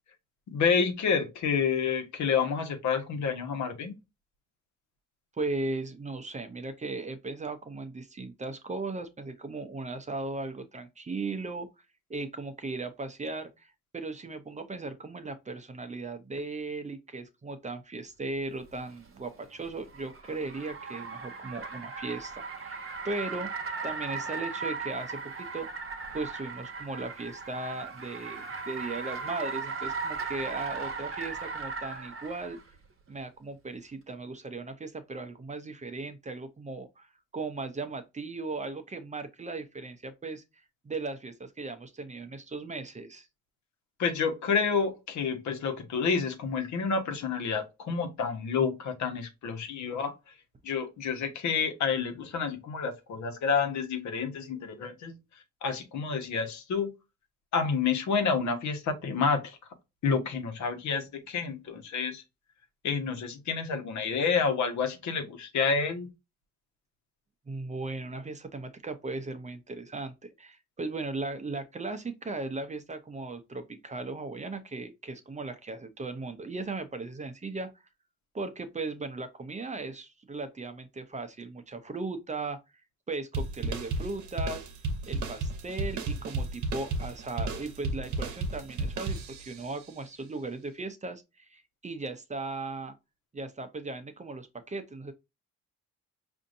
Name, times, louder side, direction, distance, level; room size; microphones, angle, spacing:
voice 1, 0.5-4.0 44.0-50.1 50.6-55.1 55.6-56.9 57.5-59.6 60.0-62.2 62.8-66.1, left 5 dB, 70° left, 1.1 m, -29 dB
voice 2, 5.4-11.7 12.1-25.7 26.1-32.6 33.1-40.4 40.8-43.3 67.5-77.7 78.3-82.6 83.1-84.7 85.1-92.9 93.3-95.1, right 3 dB, 25° right, 0.6 m, -37 dB
Car, 18.7-32.6, right 4 dB, 45° right, 1.1 m, -38 dB
sound 1, 83.3-89.7, right 2 dB, 70° right, 0.9 m, -33 dB
5.0 x 2.7 x 2.6 m
cardioid pair, 90°, 30 cm